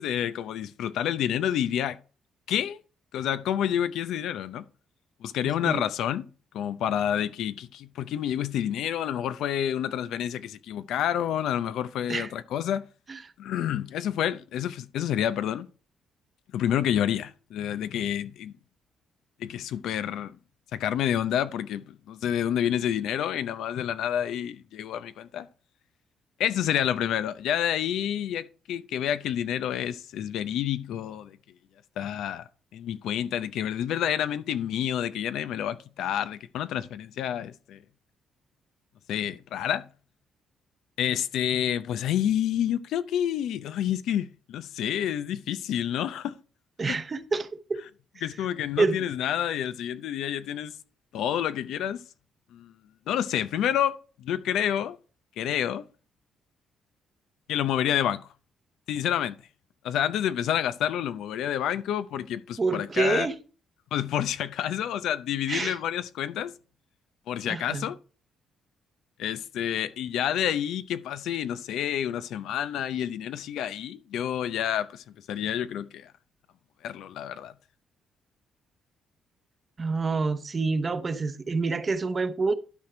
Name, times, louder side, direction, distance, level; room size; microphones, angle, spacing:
voice 1, 0.0-2.0 2.5-2.8 3.1-4.6 5.2-6.3 6.5-12.8 13.4-15.7 16.5-18.5 19.4-20.4 20.7-25.5 26.4-31.4 32.0-37.8 39.1-39.8 41.0-46.3 46.9-47.0 48.2-50.8 51.1-52.0 52.5-52.7 53.1-53.9 54.2-55.0 55.4-55.8 57.5-58.2 58.9-59.4 59.8-63.3 63.9-66.5 67.3-68.0 69.2-76.1 76.8-77.5, left 10 dB, 80° left, 0.6 m, -29 dB
voice 2, 46.8-47.8 48.8-49.1 62.6-63.4 65.5-65.8 67.5-67.9 79.8-82.5, right 3 dB, 35° right, 0.9 m, -27 dB
12.0 x 4.5 x 4.9 m
cardioid pair, 90°, 0 cm